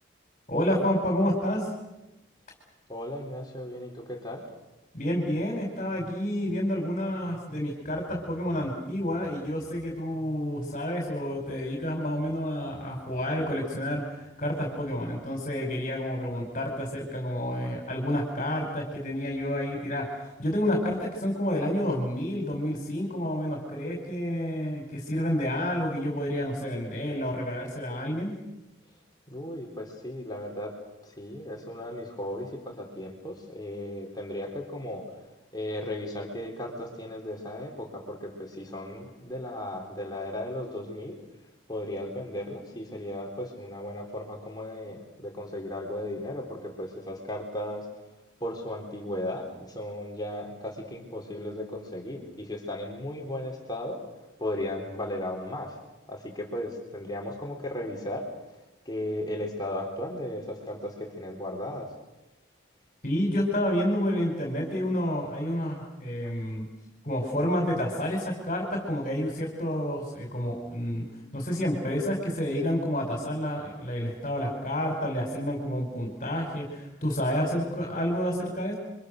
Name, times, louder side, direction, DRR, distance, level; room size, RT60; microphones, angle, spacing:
voice 1, 0.5-1.7 4.9-28.4 63.0-66.7 67.0-71.1 71.3-78.7, equal, 35° left, 0 dB, 4.6 m, -29 dB
voice 2, 2.9-4.4 29.3-35.2 35.5-41.2 41.7-47.9 48.4-54.0 54.4-55.8 56.1-58.3 58.9-61.9, left 1 dB, 20° left, 1 dB, 3.9 m, -36 dB
30.0 x 24.5 x 6.7 m, 0.98 s
head